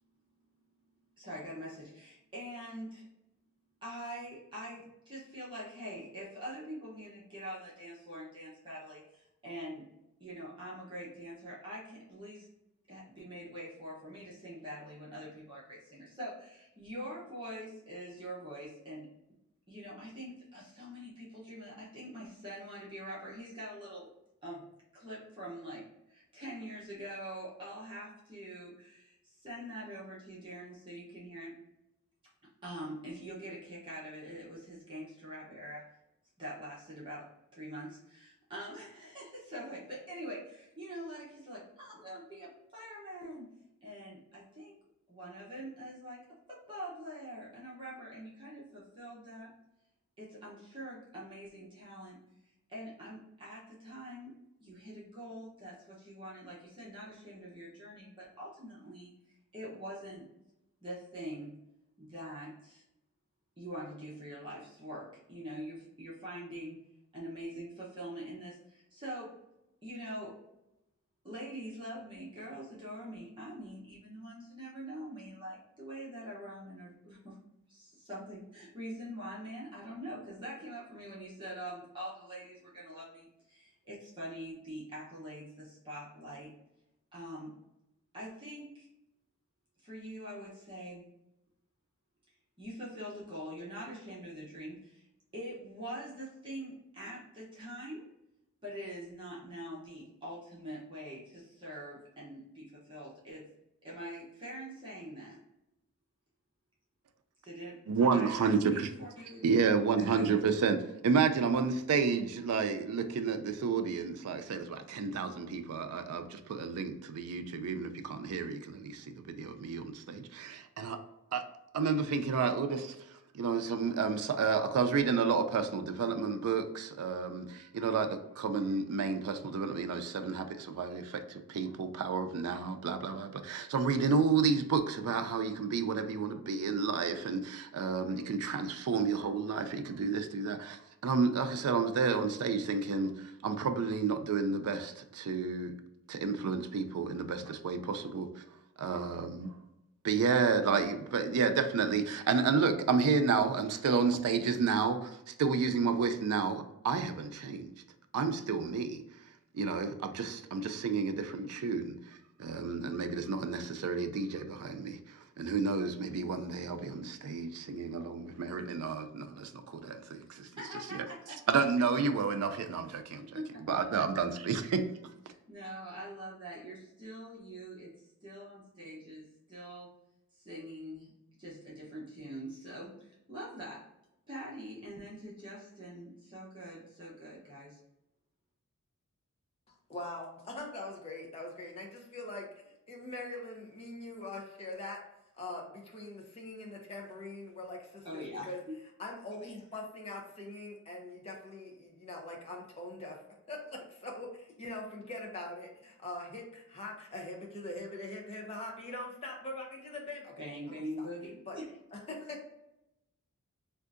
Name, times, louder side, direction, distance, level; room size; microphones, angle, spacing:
voice 1, 1.2-3.0 3.8-9.9 10.2-12.5 12.9-19.1 19.7-24.1 24.4-24.7 24.9-31.5 32.6-35.8 36.4-37.2 37.5-43.5 43.8-44.7 45.1-46.2 46.5-49.5 50.2-52.2 52.7-54.3 54.6-59.1 59.5-60.3 60.8-61.5 62.0-62.8 63.6-66.8 67.1-69.3 69.8-70.3 71.2-77.4 77.7-86.5 87.1-87.5 88.1-88.9 89.8-91.1 92.6-95.1 95.3-98.0 98.6-103.4 103.8-105.4 107.4-108.4 108.7-109.4 110.1-110.4 170.4-171.5 173.3-173.6 175.3-177.9 178.2-179.9 180.3-181.1 181.4-183.8 184.3-187.8 198.0-198.8 210.4-211.6, equal, 20° right, 0.8 m, -44 dB
voice 2, 107.9-108.9 109.4-110.8 111.0-121.0 121.3-121.4 121.7-123.0 123.3-145.7 146.1-148.4 148.8-149.5 150.0-157.7 158.1-159.0 159.5-170.5 170.9-171.1 171.5-173.2 173.7-174.9, right 5 dB, 90° right, 0.4 m, -31 dB
voice 3, 189.9-195.0 195.4-198.6 199.0-203.2 203.5-210.3 210.7-211.1 211.5-211.6 211.9-212.2, left 2 dB, 25° left, 0.6 m, -43 dB
3.6 x 2.5 x 2.5 m
head